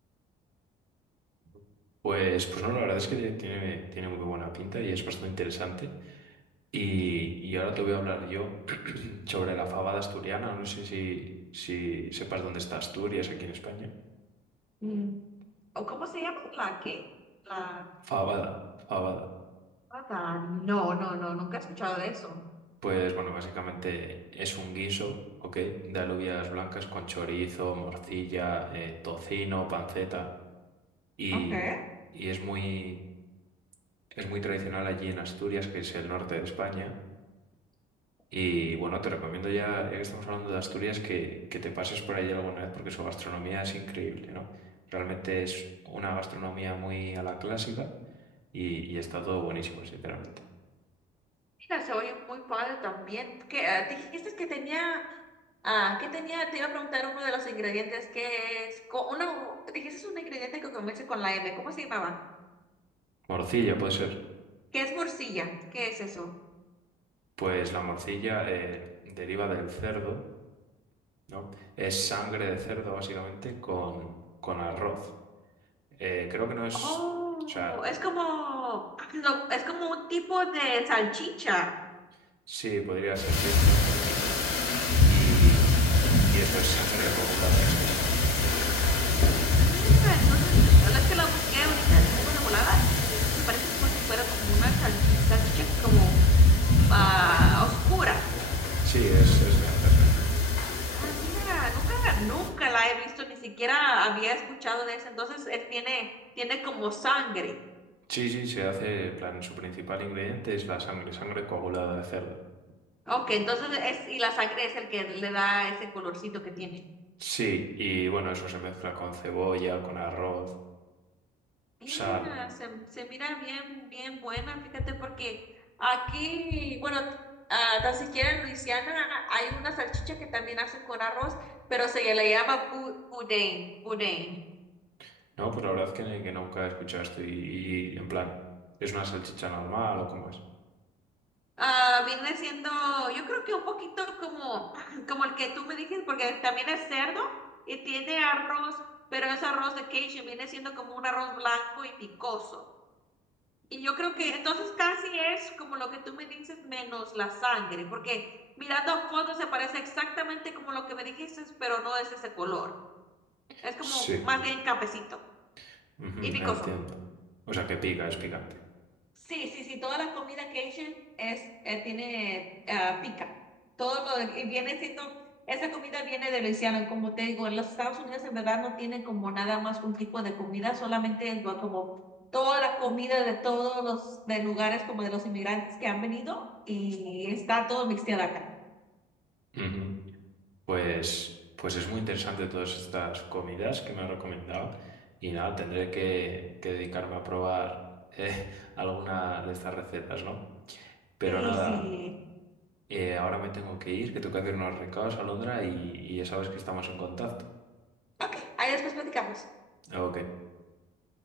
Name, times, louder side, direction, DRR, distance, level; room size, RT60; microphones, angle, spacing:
voice 1, 2.0-6.4 6.7-11.2 11.5-13.9 18.0-18.6 18.9-19.3 22.8-30.3 31.2-31.6 32.1-33.0 34.2-36.9 38.3-44.4 44.9-47.9 48.5-50.3 63.3-64.1 67.4-70.2 71.3-75.1 76.0-77.0 77.5-77.8 82.5-84.3 85.1-85.8 86.3-88.1 98.8-100.3 108.1-112.4 117.2-120.5 121.9-122.3 135.0-138.3 138.8-140.4 163.5-164.2 165.6-166.9 167.5-168.5 189.5-189.9 190.7-191.3 191.6-197.8 198.1-200.4 200.7-201.8 202.9-207.3 209.9-210.2, right 4 dB, 65° right, 2 dB, 0.6 m, -33 dB
voice 2, 14.8-15.1 15.8-17.0 17.5-17.8 19.9-22.5 31.3-31.8 51.7-55.0 55.6-62.2 64.7-66.3 76.8-81.7 89.6-96.4 96.9-98.3 100.9-106.1 106.4-107.5 113.1-116.8 121.8-125.4 125.8-127.0 127.5-134.4 141.6-147.3 147.7-148.7 149.1-152.6 153.7-158.2 158.6-162.7 163.6-165.2 166.2-166.7 169.3-173.3 173.8-175.1 175.5-181.9 182.3-188.5 201.3-202.1 208.2-209.4, equal, 5° left, 2 dB, 0.4 m, -31 dB
sound 1, 83.2-102.5, left 2 dB, 80° left, 0.6 m, -23 dB
sound 2, 124.3-124.4 124.8-124.9 126.1-126.2 126.5-126.6 127.8-127.9 128.2-128.3 129.5-129.6 129.9-130.0 131.2-131.3, left 3 dB, 45° left, 0.8 m, -34 dB
7.2 x 2.5 x 2.2 m, 1.1 s
cardioid pair, 110°, 17 cm